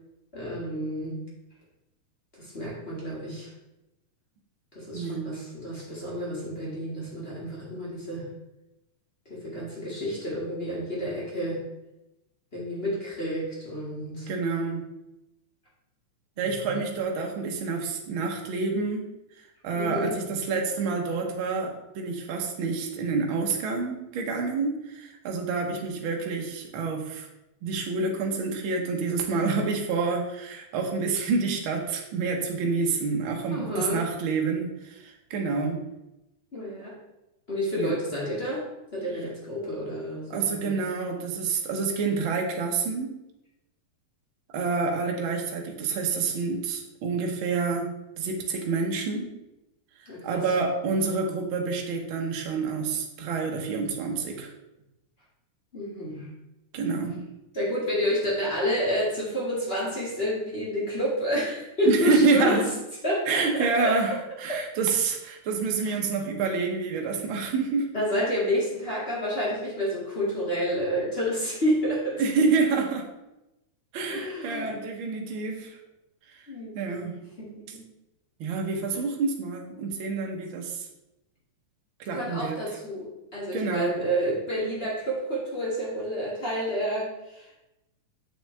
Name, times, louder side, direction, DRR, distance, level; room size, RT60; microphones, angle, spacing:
voice 1, 0.3-1.2 2.4-3.5 4.7-8.3 9.3-11.6 12.5-14.3 16.4-16.8 19.8-20.1 33.5-34.0 36.5-37.0 37.5-40.7 50.0-50.4 55.7-56.3 57.5-62.6 63.0-64.0 64.5-64.6 65.8-66.0 67.9-72.4 74.1-74.7 76.5-77.8 82.1-87.6, equal, 25° left, -5 dB, 1.7 m, -29 dB
voice 2, 4.9-5.3 14.3-14.9 16.4-27.3 27.6-35.9 37.8-38.0 40.3-43.2 44.5-49.4 50.2-54.5 56.7-57.3 61.8-62.7 63.3-67.9 72.2-73.1 73.9-75.8 76.3-76.4 76.7-77.2 78.4-80.9 82.0-82.6 83.5-84.0, right 4 dB, 65° right, 2 dB, 1.3 m, -28 dB
7.8 x 6.2 x 3.4 m, 0.93 s
omnidirectional pair, 3.7 m